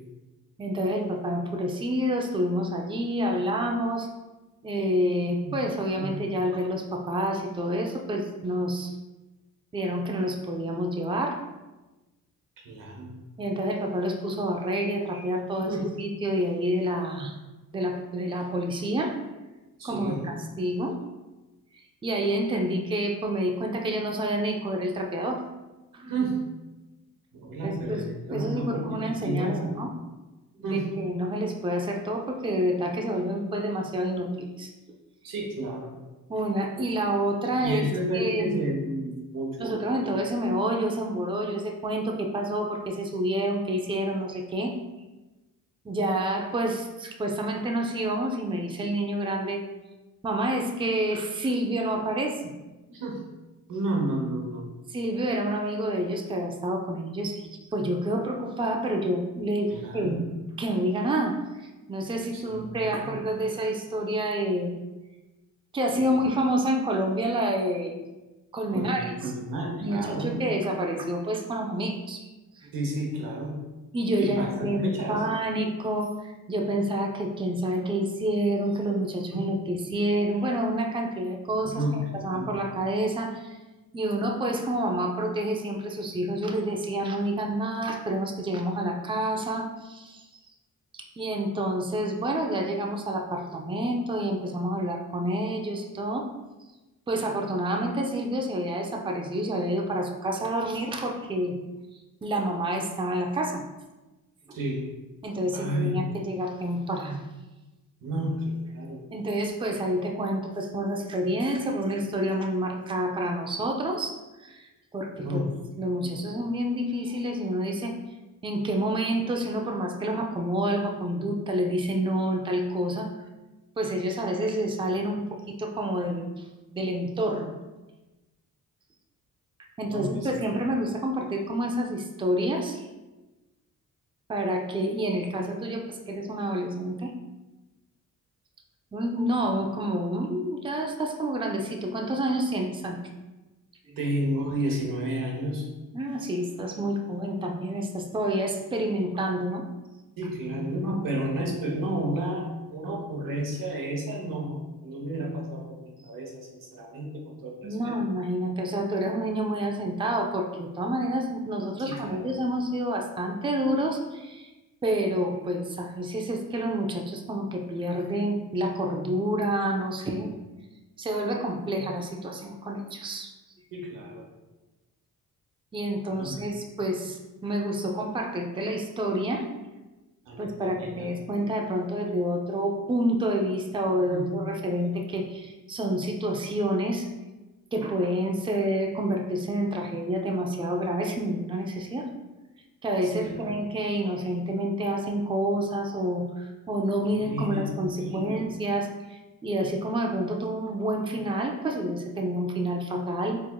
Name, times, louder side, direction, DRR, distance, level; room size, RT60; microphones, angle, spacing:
voice 1, 0.6-4.1 4.6-9.0 9.7-11.4 13.4-17.4 17.7-19.2 19.8-21.0 22.0-25.4 25.9-26.1 27.6-29.9 30.6-34.7 36.3-38.6 39.6-44.8 45.8-49.6 50.2-52.5 54.9-60.2 60.6-61.4 61.9-64.8 65.7-68.0 68.5-69.3 69.8-72.3 72.6-72.7 73.9-83.5 83.9-90.3 91.0-96.3 97.1-101.6 102.2-103.7 104.5-104.6 105.2-107.2 109.1-115.4 115.8-117.9 118.4-123.1 123.8-126.5 126.7-127.6 129.8-132.9 134.3-137.1 138.9-143.0 143.9-144.0 145.9-149.6 157.6-164.5 164.8-170.3 171.0-173.3 175.7-179.5 180.4-187.1 187.7-192.1 192.8-203.4, right 1 dB, 15° right, 2 dB, 0.5 m, -28 dB
voice 2, 12.6-13.1 15.7-15.9 19.8-20.3 26.1-26.5 27.3-29.8 30.6-30.9 35.2-36.0 37.6-40.1 52.9-53.2 53.7-54.7 59.7-60.3 62.3-63.1 68.7-70.4 72.7-73.6 74.1-75.2 79.3-79.5 81.7-82.5 104.5-104.9 105.5-106.1 108.0-109.0 115.2-115.5 116.0-116.1 129.9-130.3 144.0-145.7 150.2-157.9 161.8-162.3 173.7-174.3 176.1-176.4 180.2-181.5 184.1-184.3 193.1-193.4 197.2-197.7 198.0-198.4, right 1 dB, 65° right, 0 dB, 1.0 m, -31 dB
4.5 x 2.8 x 2.2 m, 1.1 s
cardioid pair, 65°, 36 cm